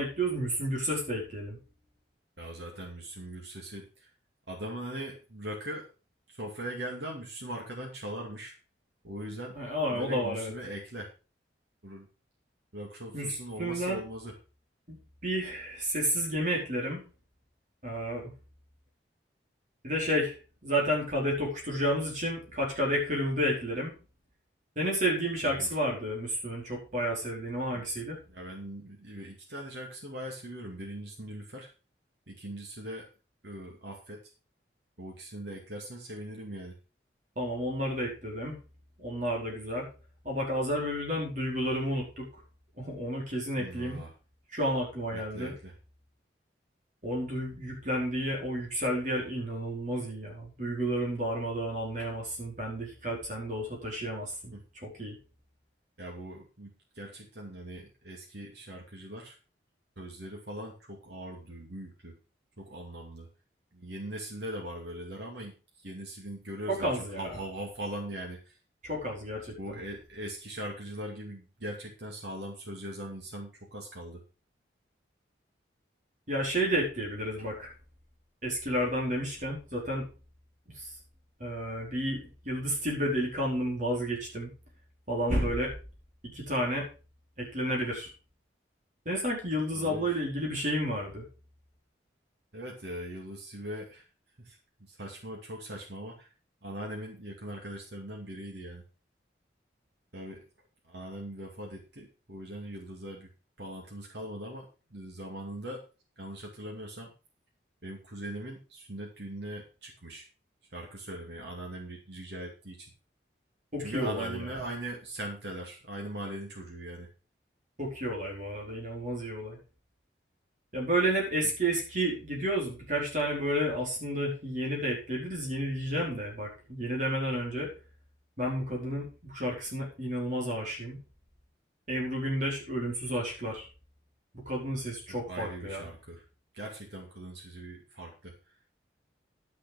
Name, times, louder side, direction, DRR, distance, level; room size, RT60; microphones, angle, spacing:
voice 1, 0.0-1.6 9.5-10.5 13.1-14.0 14.9-17.0 17.8-18.3 19.8-23.9 24.8-28.2 37.4-38.5 39.0-39.9 40.2-42.3 42.8-44.0 44.5-45.6 47.0-54.5 54.8-55.1 66.7-67.3 68.8-69.8 76.3-77.7 78.4-80.0 80.7-80.9 81.4-84.5 85.1-85.7 86.3-86.9 87.4-88.1 89.0-91.2 113.7-114.5 117.8-119.6 120.7-127.7 128.4-131.0 131.9-133.7 134.5-135.9, equal, 45° right, -1 dB, 4.6 m, -31 dB
voice 2, 2.4-4.1 4.5-5.9 6.3-8.5 9.0-9.6 9.9-11.1 11.8-12.1 12.7-14.4 25.4-25.8 27.7-27.8 28.3-31.7 32.3-33.1 33.4-34.3 35.0-36.8 43.6-44.1 45.1-45.8 54.5-54.6 56.0-59.4 60.0-62.2 62.6-63.3 63.7-68.6 69.6-74.2 89.7-90.2 92.5-94.1 94.4-96.3 96.6-98.8 100.1-100.4 100.8-103.3 103.6-105.8 106.2-107.1 107.8-110.3 110.7-112.9 113.8-117.1 135.1-136.2 136.5-138.4, right 1 dB, 70° right, 0 dB, 2.5 m, -41 dB
11.5 x 6.9 x 5.3 m, 0.33 s
head